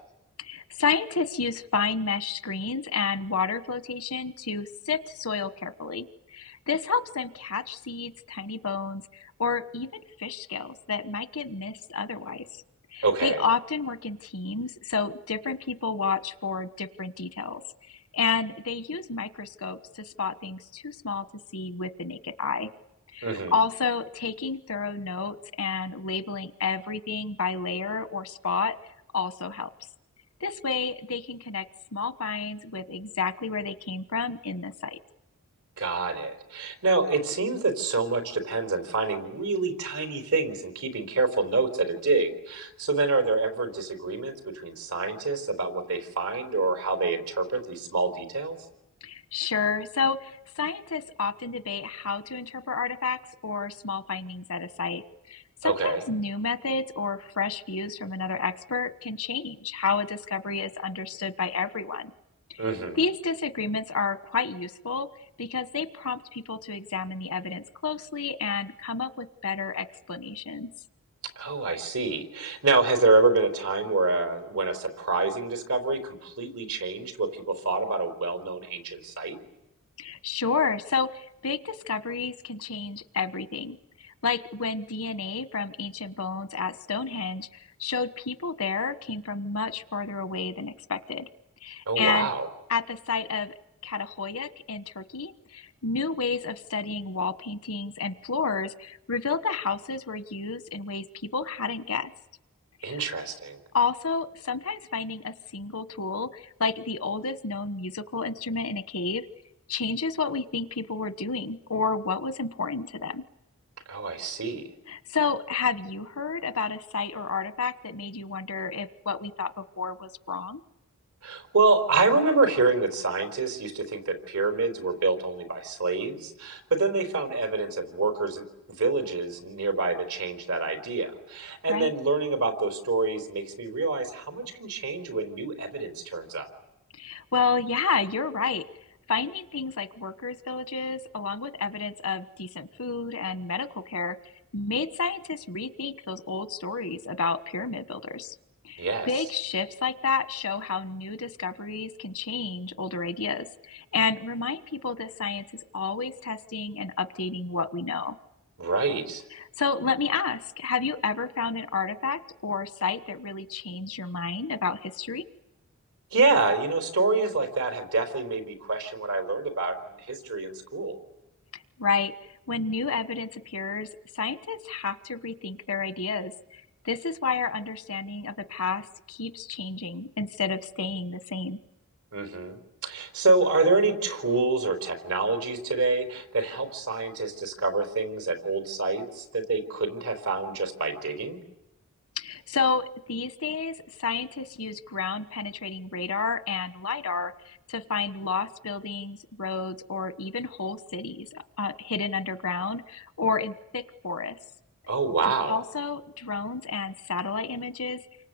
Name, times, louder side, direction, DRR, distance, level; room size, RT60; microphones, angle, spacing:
voice 1, 0.4-12.4 12.9-17.6 17.9-21.3 21.5-22.7 23.1-28.7 29.1-29.7 30.4-31.6 31.9-35.0 49.0-62.1 62.5-62.6 62.9-65.1 65.4-70.7 80.0-87.5 87.8-91.3 91.6-92.3 92.7-93.5 93.8-102.1 102.8-103.0 103.7-109.2 109.7-113.2 114.9-120.6 131.7-131.9 137.0-138.6 139.1-144.2 144.5-148.4 148.6-155.4 155.7-158.1 159.4-165.2 171.8-173.9 174.1-181.6 192.2-193.7 194.0-204.4 205.5-208.0, left 5 dB, 85° left, 11 dB, 1.4 m, -30 dB
voice 2, 13.0-13.4 23.2-23.6 35.8-48.6 55.6-56.0 62.6-63.0 71.4-79.4 91.9-92.5 102.8-103.6 113.9-114.7 121.2-136.5 148.8-149.1 158.6-159.2 166.1-171.0 182.1-191.4 204.9-205.6, right 3 dB, 90° right, 7 dB, 4.3 m, -26 dB
29.0 x 24.5 x 8.2 m, 0.93 s
head